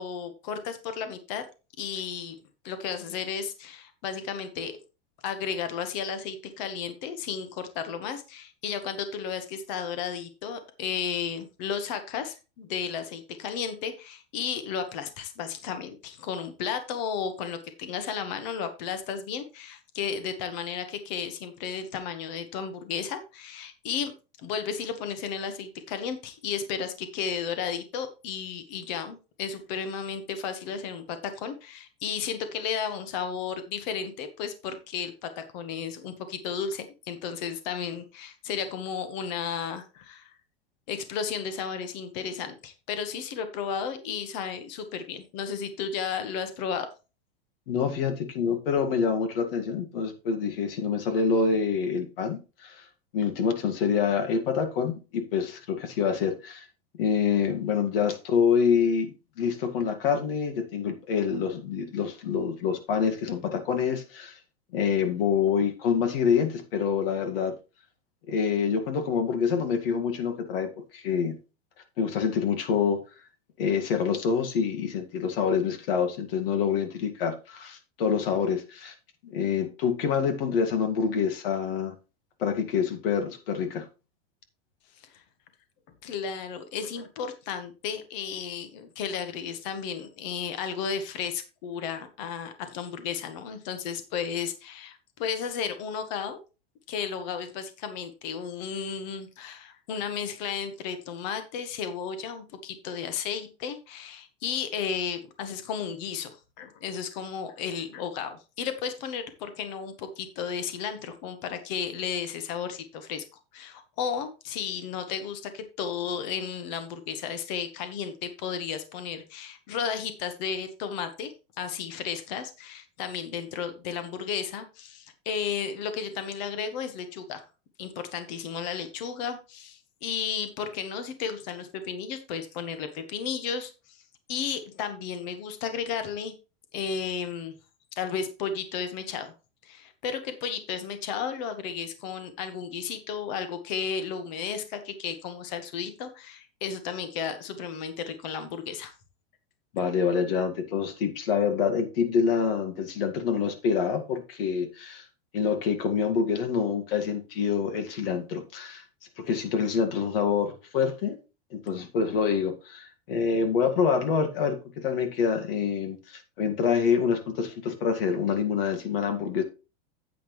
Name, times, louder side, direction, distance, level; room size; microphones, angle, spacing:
voice 1, 0.0-1.4 1.8-2.3 2.6-4.7 5.2-24.1 24.4-40.3 40.9-46.9 85.0-85.2 86.0-96.4 96.9-106.3 106.6-113.2 113.5-127.4 127.8-133.7 134.3-136.3 136.7-137.5 137.9-139.3 139.6-148.9, left 7 dB, 45° left, 1.4 m, -33 dB
voice 2, 47.7-52.9 53.1-56.7 57.0-64.4 64.7-67.5 68.3-71.4 72.0-73.0 73.6-78.9 79.2-82.0 82.4-83.9 149.7-155.0 155.3-158.8 159.2-161.2 161.5-169.4, left 6 dB, 65° left, 2.1 m, -26 dB
9.3 x 8.6 x 3.2 m
supercardioid pair, 170°, 31 cm